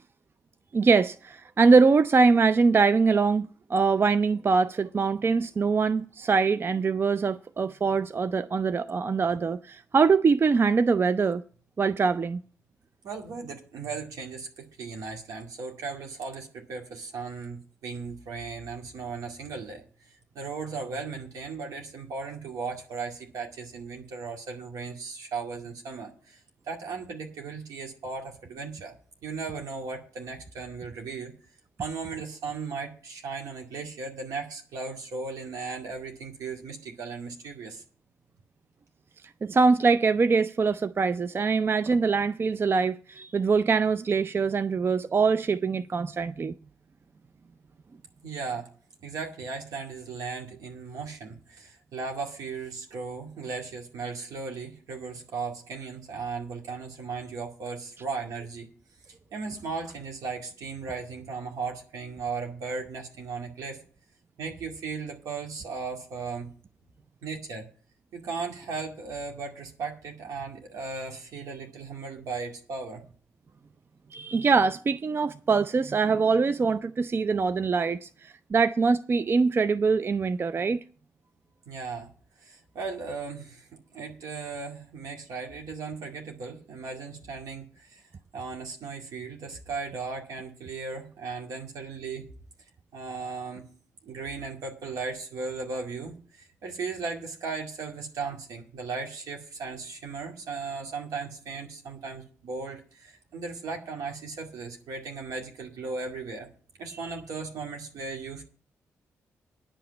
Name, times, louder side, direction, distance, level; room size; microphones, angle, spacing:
voice 1, 0.7-11.4 11.8-12.4 39.4-46.5 74.1-80.8 107.1-107.2, right 4 dB, 40° right, 0.4 m, -23 dB
voice 2, 13.0-19.8 20.3-26.4 26.7-29.0 29.2-31.3 31.8-37.8 48.2-48.7 49.0-58.7 59.3-63.8 64.4-66.5 67.2-67.7 68.1-73.0 81.7-82.1 82.4-88.0 88.3-92.3 92.9-93.7 94.0-106.5 106.8-108.4, right 4 dB, 75° right, 2.3 m, -36 dB
10.0 x 5.8 x 8.5 m
supercardioid pair, 50°, 6 cm